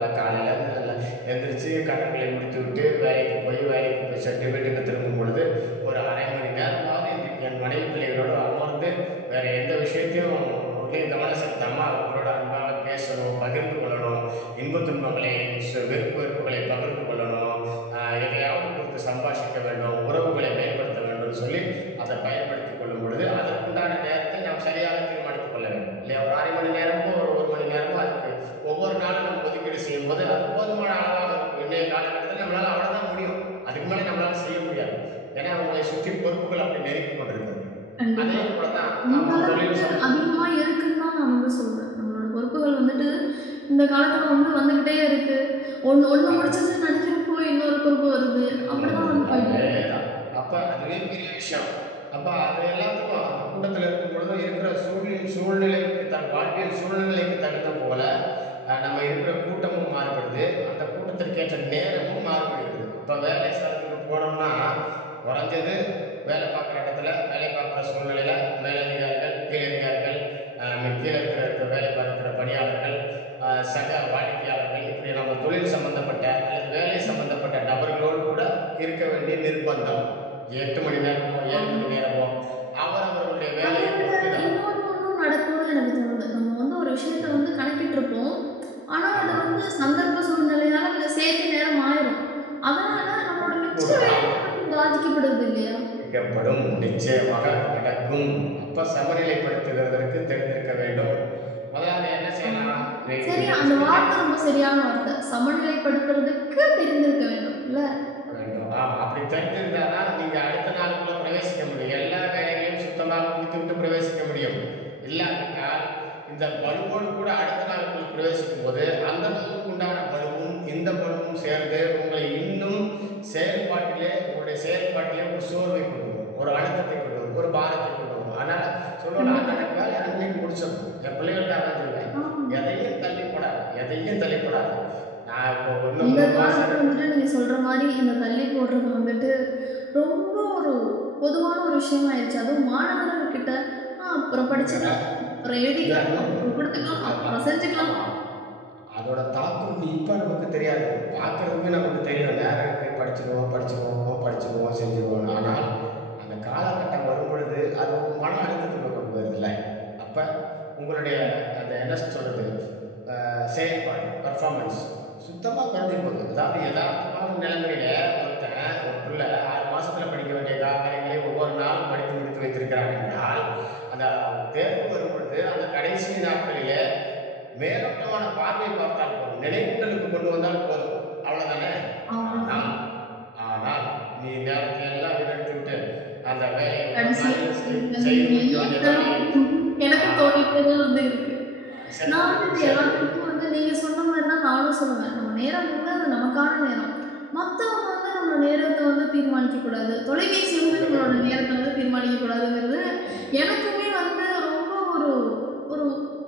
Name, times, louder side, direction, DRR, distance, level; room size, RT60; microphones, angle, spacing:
voice 1, 0.0-9.0 9.3-33.3 33.6-34.9 35.3-37.6 38.2-40.1 44.1-44.2 46.3-46.5 48.6-50.0 50.3-51.7 52.1-64.8 65.2-65.9 66.2-70.2 70.6-73.0 73.4-80.1 80.5-82.3 82.7-84.5 87.2-87.3 89.1-89.5 93.4-93.5 93.7-94.3 96.0-101.2 101.7-104.0 108.3-114.6 115.0-115.9 116.3-132.1 132.5-134.8 135.2-136.9 144.5-145.0 145.8-146.5 146.7-147.4 147.7-148.1 148.9-155.7 156.2-159.6 160.0-160.4 160.8-162.5 163.0-164.9 165.2-177.0 177.5-180.9 181.2-181.9 182.2-182.8 183.3-185.8 186.2-189.2 189.9-190.4 191.7-193.0 200.7-201.2 202.9-203.1, right 1 dB, 60° right, 0 dB, 1.2 m, -26 dB
voice 2, 38.0-38.5 39.0-49.6 77.0-77.1 81.5-81.9 83.6-88.4 88.9-92.4 92.6-95.9 102.4-102.9 103.3-108.0 129.2-129.6 132.1-132.5 136.0-143.7 144.0-145.0 145.4-147.9 161.2-161.3 182.1-182.7 186.9-187.3 187.6-196.9 197.3-205.4 205.7-206.0, equal, 15° right, -4 dB, 0.7 m, -23 dB
9.8 x 5.4 x 4.8 m, 2.3 s
head